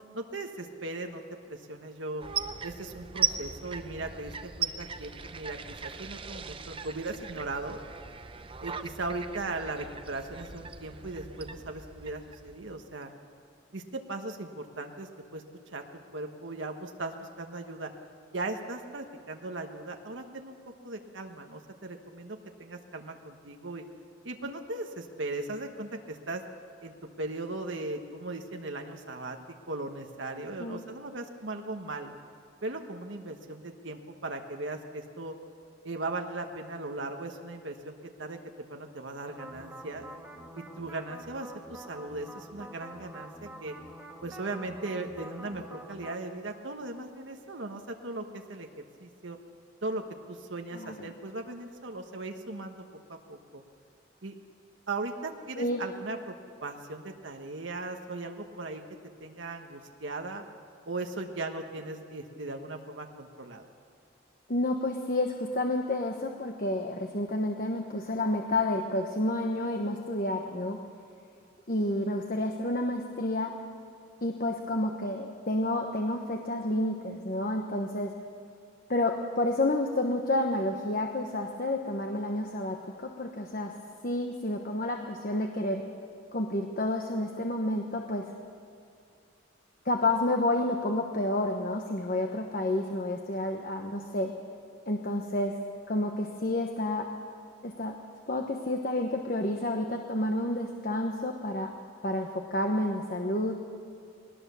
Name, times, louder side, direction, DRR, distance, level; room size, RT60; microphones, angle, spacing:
voice 1, 0.1-1.2 1.5-2.2 2.6-7.8 8.6-13.1 13.7-15.4 15.7-15.8 16.1-17.9 18.3-20.6 20.8-23.8 24.2-26.4 26.8-29.4 29.7-32.2 32.6-35.3 35.8-38.4 38.7-40.1 40.6-43.7 44.2-48.7 49.0-49.4 49.8-52.8 53.1-53.6 54.2-54.4 54.9-56.3 56.6-58.8 59.2-60.4 60.9-63.7, right 2 dB, 85° right, 4 dB, 1.3 m, -38 dB
sound 1, 2.2-13.0, right 6 dB, 30° right, 0.7 m, -38 dB
sound 2, 39.3-46.1, right 1 dB, 10° right, 1.6 m, -47 dB
voice 2, 50.7-51.1 55.6-55.8 64.5-70.8 71.7-73.5 74.2-78.1 78.9-83.7 84.0-85.8 86.3-88.2 89.8-94.3 94.9-95.5 95.9-97.1 97.6-98.0 98.3-101.7 102.0-103.6, left 1 dB, 50° left, 3 dB, 1.1 m, -30 dB
20.5 x 18.5 x 7.0 m, 2.3 s
head